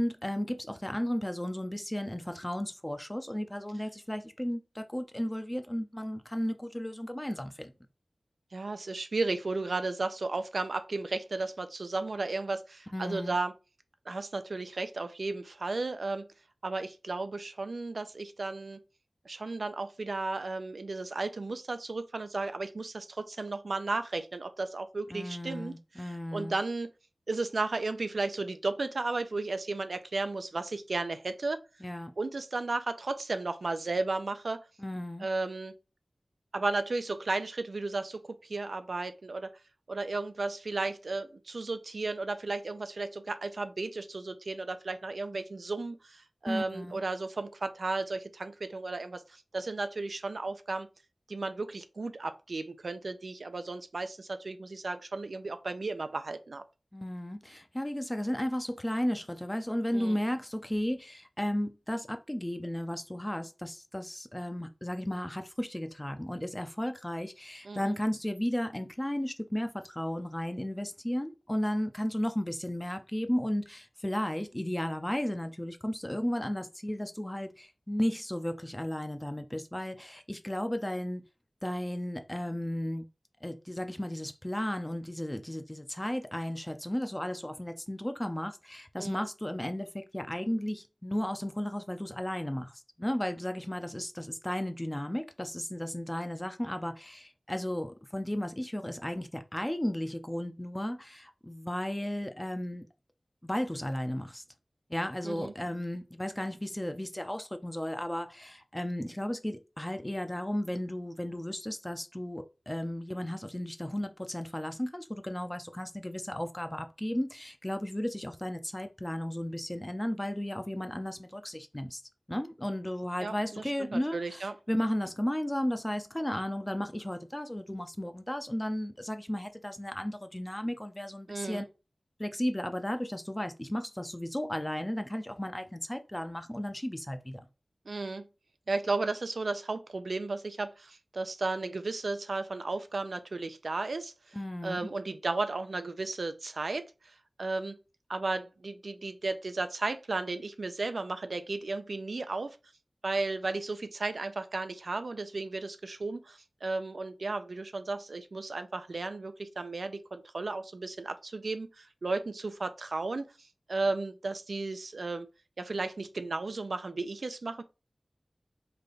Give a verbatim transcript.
Und, ähm, gibst auch der anderen Person so 'n bisschen 'n Vertrauensvorschuss und die Person denkt sich vielleicht: „Ich bin da gut involviert und man kann 'ne gute Lösung gemeinsam finden.“ Ja, es ist schwierig, wo du grade sagst, so Aufgaben abgeben, rechne das mal zusammen oder irgendwas. Also, Mhm. da hast natürlich recht, auf jeden Fall. Ähm, aber ich glaube schon, dass ich dann schon dann auch wieder, ähm, in dieses alte Muster zurückfalle und sage: „Aber ich muss das trotzdem noch mal nachrechnen, ob das auch wirklich stimmt.“ Mhm, Und mhm. dann ist es nachher irgendwie vielleicht so die doppelte Arbeit, wo ich erst jemand erklären muss, was ich gerne hätte Ja. und es dann nachher trotzdem noch mal selber mache. Mhm. Ähm, aber natürlich so kleine Schritte, wie du sagst, so Kopierarbeiten oder oder irgendwas vielleicht, äh, zu sortieren oder vielleicht irgendwas vielleicht sogar alphabetisch zu sortieren oder vielleicht nach irgendwelchen Summen, ähm, Mhm. oder so vom Quartal, solche Tankquittungen oder irgendwas. Das sind natürlich schon Aufgaben, die man wirklich gut abgeben könnte, die ich aber sonst meistens natürlich, muss ich sagen, schon irgendwie auch bei mir immer behalten habe. Mhm. Ja, wie gesagt, das sind einfach so kleine Schritte, weißt du? Und wenn du Mhm. merkst, okay, ähm, das Abgegebene, was du hast, das das, ähm, sage ich mal, hat Früchte getragen und ist erfolgreich, dann Mhm. kannst du ja wieder ein kleines Stück mehr Vertrauen rein investieren und dann kannst du noch 'n bisschen mehr abgeben und vielleicht, idealerweise natürlich, kommst du irgendwann an das Ziel, dass du halt nicht so wirklich alleine damit bist, weil ich glaube, dein dein, ähm, äh, die sage ich mal, dieses Planen und diese diese diese Zeiteinschätzung, ne, dass du alles so auf'n letzten Drücker machst, das Mhm. machst du im Endeffekt ja eigentlich nur aus dem Grund heraus, weil du's alleine machst, ne? Weil, sage ich mal, das ist das ist deine Dynamik, das ist das sind deine Sachen, aber also, von dem, was ich höre, ist eigentlich der eigentliche Grund nur, weil, ähm weil du's alleine machst. Ja, also, Mhm. ähm, ich weiß gar nicht, wie's dir wie ich's dir ausdrücken soll, aber, ähm, ich glaube, es geht halt eher darum, wenn du wenn du wüsstest, dass du, ähm, jemanden hast, auf den du dich da hundert Prozent verlassen kannst, wo du genau weißt, du kannst 'ne gewisse Aufgabe abgeben, glaube ich, würde sich auch deine Zeitplanung so 'n bisschen ändern, weil du ja auf jemand anders mit Rücksicht nimmst, ne? Und du halt Ja, weißt: das „Okay, stimmt ne, natürlich, ja. wir machen das gemeinsam.“ Das heißt, keine Ahnung, dann mache ich heute das oder du machst morgen das und dann, sage ich mal, hätte das 'ne andere Dynamik und wäre so 'n bisschen Mhm. flexibler. Aber dadurch, dass du weißt, ich mache das sowieso alleine, dann kann ich auch meinen eigenen Zeitplan machen und dann schiebe ich's halt wieder. Mhm. Ja, ich glaube, das ist so das Hauptproblem, was ich habe, dass da 'ne gewisse Zahl von Aufgaben natürlich da ist, ähm, Mhm. und die dauert auch 'ne gewisse Zeit. Ähm, aber die die die der dieser Zeitplan, den ich mir selber mache, der geht irgendwie nie auf, weil weil ich so viel Zeit einfach gar nicht habe und deswegen wird es geschoben. Ähm, und ja, wie du schon sagst, ich muss einfach lernen, wirklich da mehr die Kontrolle auch so 'n bisschen abzugeben, Leuten zu vertrauen, ähm, dass die's, ähm, ja vielleicht nicht genauso machen, wie ich es mache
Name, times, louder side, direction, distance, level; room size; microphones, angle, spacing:
voice 1, 0.0-7.7 12.9-13.4 25.1-26.6 31.8-32.1 34.8-35.3 46.5-47.0 56.9-81.2 81.6-83.1 83.4-92.7 93.0-102.9 103.4-104.4 104.9-122.0 122.3-131.6 132.2-137.4 144.3-144.8, left 1 dB, 15° left, 0.5 m, -34 dB
voice 2, 8.5-13.5 14.1-16.3 16.6-18.8 19.3-26.9 27.3-31.6 32.2-34.6 35.2-35.7 36.5-39.5 39.9-50.9 51.3-56.6 59.9-60.2 67.6-68.0 89.0-89.3 105.2-105.5 123.2-124.6 131.3-131.7 137.9-138.3 138.7-144.4 144.6-147.8 148.1-152.6 153.0-165.3 165.6-167.6, right 3 dB, 85° right, 0.4 m, -34 dB
3.3 x 2.3 x 3.9 m
wide cardioid pair, 55°, 0 cm